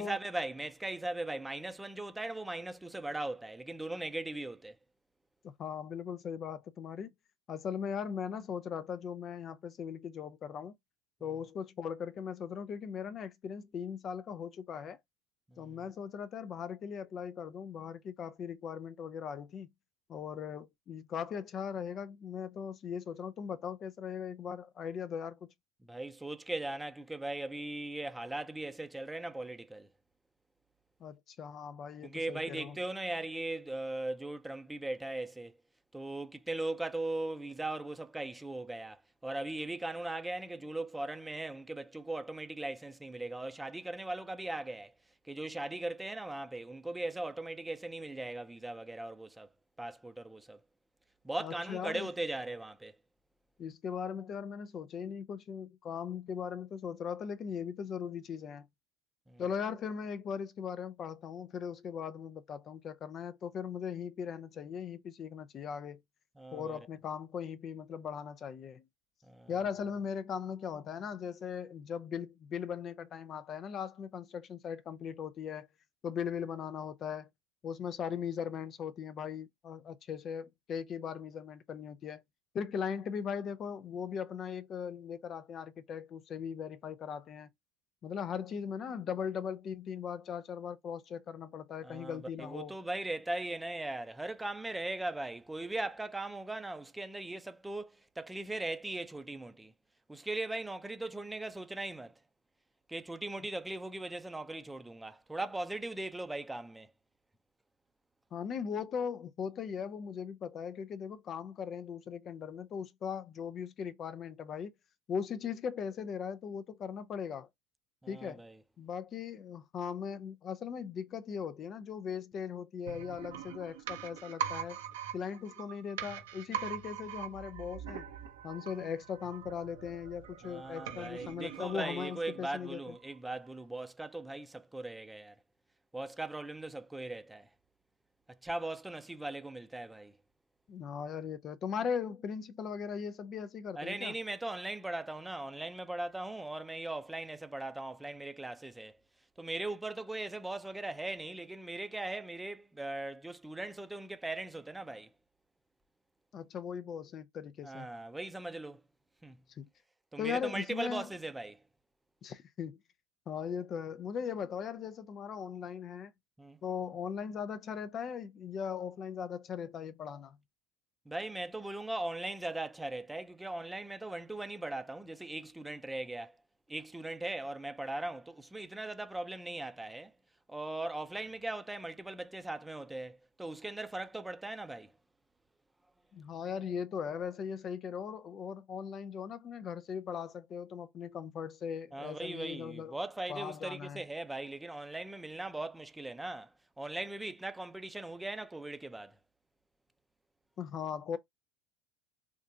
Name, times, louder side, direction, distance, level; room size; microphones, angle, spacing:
voice 1, 0.0-4.8 15.5-15.8 25.8-29.9 32.0-35.6 35.9-44.9 45.2-49.5 49.8-50.6 51.2-53.0 59.3-59.4 66.4-66.8 69.2-69.5 91.8-99.7 100.1-102.1 102.9-106.9 118.0-118.6 130.4-135.3 135.9-137.5 138.3-140.1 143.7-149.0 149.4-155.1 157.6-158.8 159.2-159.4 160.1-161.6 166.4-166.6 171.1-176.3 176.7-180.1 180.5-184.9 191.9-196.5 196.8-199.2, right 2 dB, 10° right, 0.5 m, -39 dB
voice 2, 5.4-7.1 7.5-10.8 11.2-15.0 15.6-19.7 20.1-25.4 31.0-32.8 51.4-52.1 53.6-58.7 59.4-66.0 66.5-68.8 69.5-75.7 76.0-77.3 77.6-82.2 82.5-87.5 88.0-92.7 108.3-114.7 115.1-117.5 118.1-118.4 118.8-124.8 125.1-128.1 128.4-132.9 140.7-144.1 156.3-157.9 159.5-159.7 160.2-161.1 162.2-162.8 163.3-166.1 166.6-170.4 186.1-192.9 193.3-194.0 200.6-201.2, left 7 dB, 40° left, 0.4 m, -39 dB
sound 1, 122.9-132.6 132.9-133.0, right 9 dB, 85° right, 0.7 m, -42 dB
3.4 x 2.4 x 2.7 m
hypercardioid pair, 90°, 0 cm